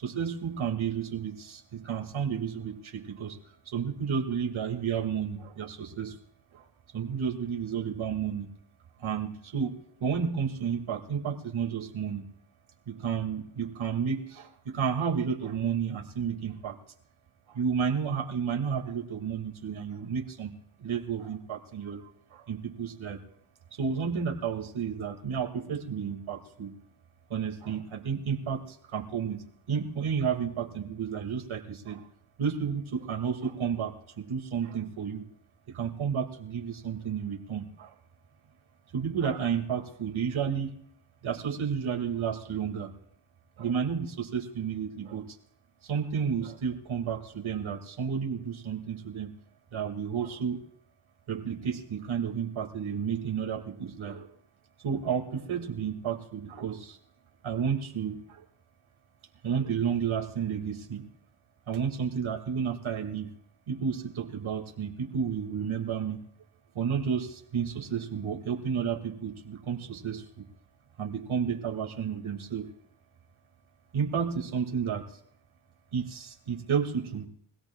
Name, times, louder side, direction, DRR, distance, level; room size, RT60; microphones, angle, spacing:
voice 1, 0.0-3.4 3.7-6.2 6.5-6.7 6.9-8.5 9.0-9.7 10.0-12.3 12.9-16.8 17.5-22.0 22.3-23.2 23.7-26.7 27.3-32.1 32.4-35.3 35.7-37.9 38.9-40.7 41.2-42.9 43.6-45.3 45.8-49.3 49.7-50.6 51.3-54.3 54.8-57.0 57.4-58.4 59.4-61.1 61.7-63.3 63.7-66.2 66.7-70.5 71.0-72.7 73.9-75.0 75.9-77.3, right 7 dB, 70° right, 2 dB, 2.2 m, -31 dB
24.0 x 16.5 x 2.3 m, 0.66 s
cardioid pair, 85°, 50 cm